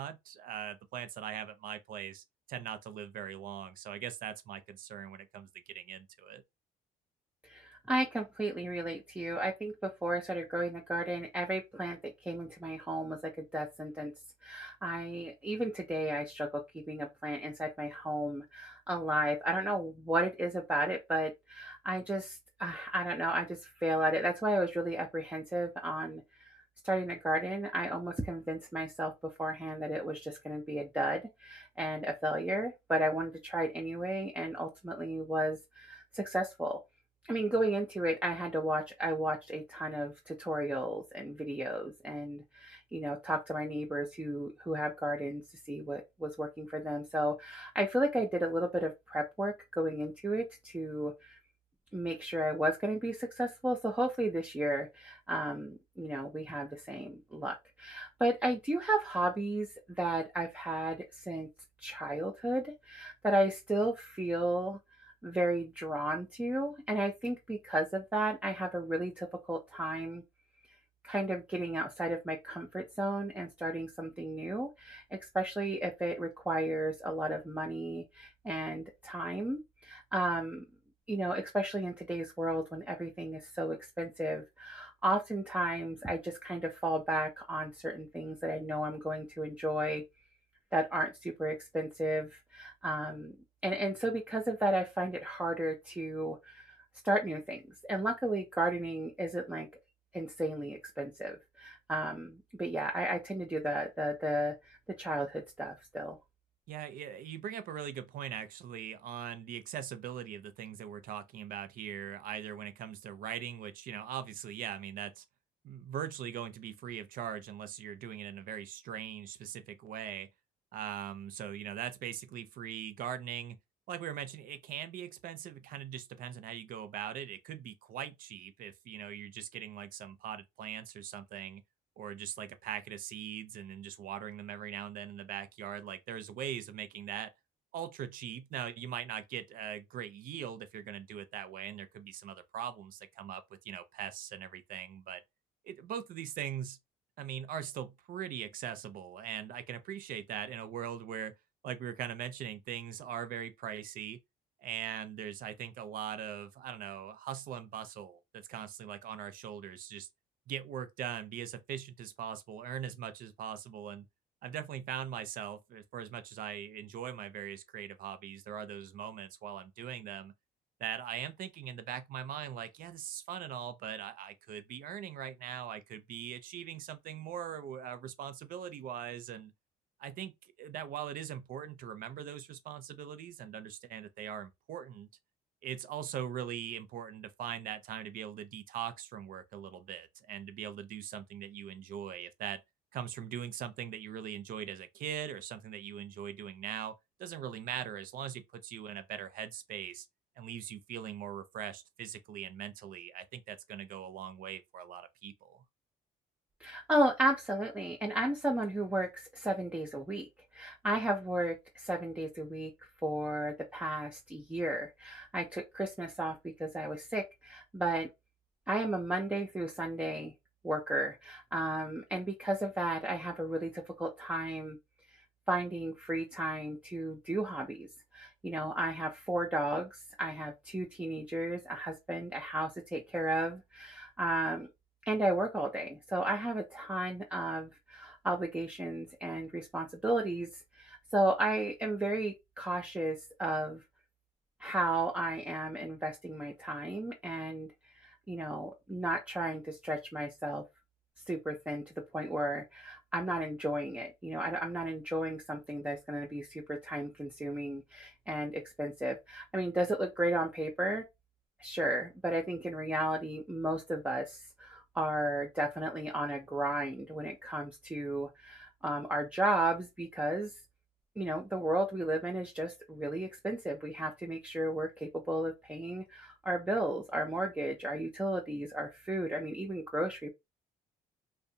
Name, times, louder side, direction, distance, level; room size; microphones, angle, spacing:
voice 1, 0.0-6.4 106.7-115.2 115.6-120.3 120.7-123.6 123.9-131.6 132.0-137.3 137.7-145.2 145.6-146.8 147.2-151.3 151.6-154.2 154.6-160.1 160.5-164.0 164.4-170.3 170.8-179.5 180.0-180.3 180.6-185.1 185.6-192.6 192.9-196.9 197.2-200.1 200.4-205.6, right 10 dB, 60° right, 0.4 m, -41 dB
voice 2, 7.4-14.1 14.4-36.8 37.2-45.4 45.7-51.4 51.9-59.7 60.0-61.5 61.8-70.2 71.0-80.6 81.1-90.0 90.7-93.4 93.6-96.7 97.0-99.7 100.1-106.2 206.6-210.3 210.5-212.7 213.0-218.1 218.7-220.3 220.6-224.8 225.5-227.9 228.1-234.7 235.1-240.5 240.8-243.8 244.6-247.7 247.9-250.6 251.3-261.0 261.6-270.5 271.2-280.3, right 1 dB, 10° right, 0.5 m, -34 dB
2.6 x 2.1 x 2.6 m
cardioid pair, 90°, 16 cm